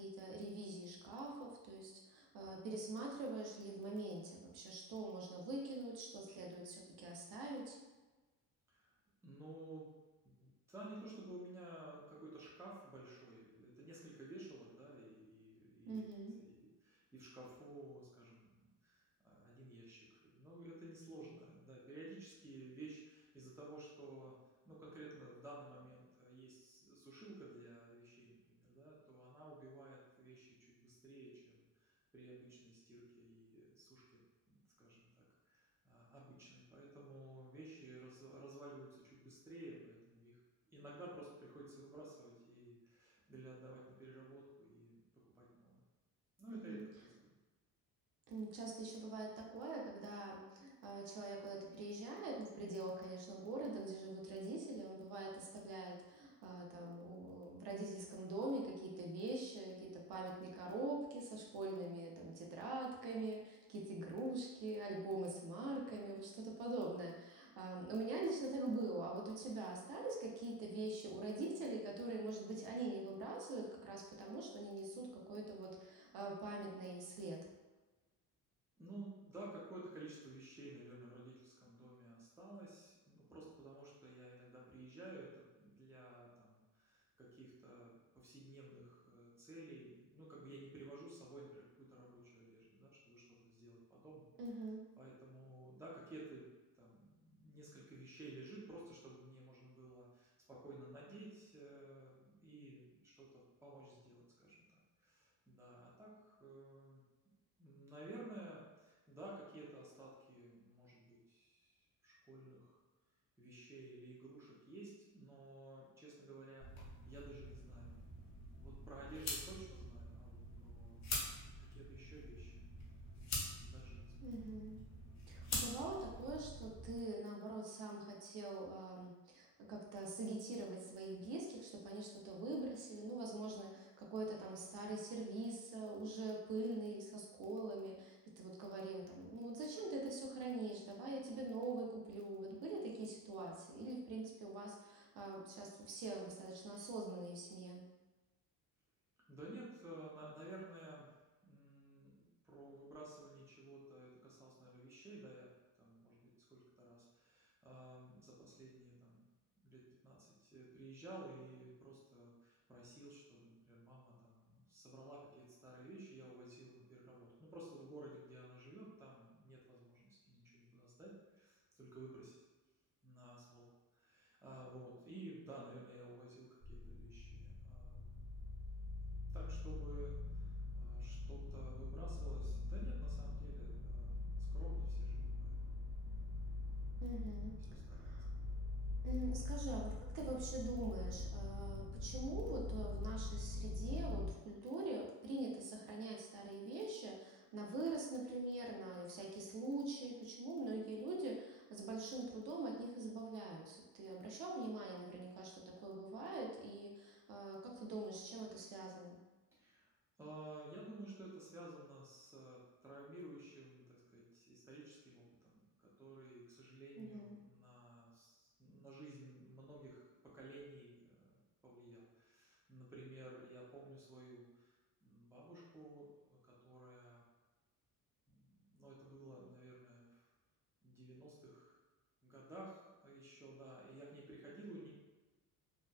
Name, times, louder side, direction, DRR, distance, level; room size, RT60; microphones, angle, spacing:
voice 1, 0.0-7.8 15.8-16.4 46.5-46.9 48.3-77.4 94.4-94.8 124.2-124.8 125.3-147.8 187.0-187.5 187.9-188.3 189.0-209.2 217.0-217.4, right 2 dB, 75° right, -1 dB, 0.6 m, -44 dB
voice 2, 9.2-9.9 10.2-16.0 16.4-24.3 24.6-34.2 34.5-40.4 40.7-45.0 45.3-45.8 46.4-47.1 78.8-94.2 95.0-96.5 96.7-107.0 107.6-112.8 113.4-118.0 118.6-121.0 121.3-122.6 123.6-124.1 149.3-151.1 151.4-155.5 155.8-159.3 159.6-172.3 173.0-173.6 173.9-178.2 179.3-184.2 184.5-185.8 187.6-188.5 209.5-209.9 210.2-227.2 228.3-230.2 230.8-231.8 232.2-234.9, right 2 dB, 5° right, -6 dB, 0.5 m, -55 dB
sound 1, 116.6-127.0, left 1 dB, 45° left, 0.7 m, -46 dB
sound 2, 176.6-194.3, left 2 dB, 55° right, 1.4 m, -43 dB
2.8 x 2.1 x 2.2 m, 1.2 s
cardioid pair, 150°, 38 cm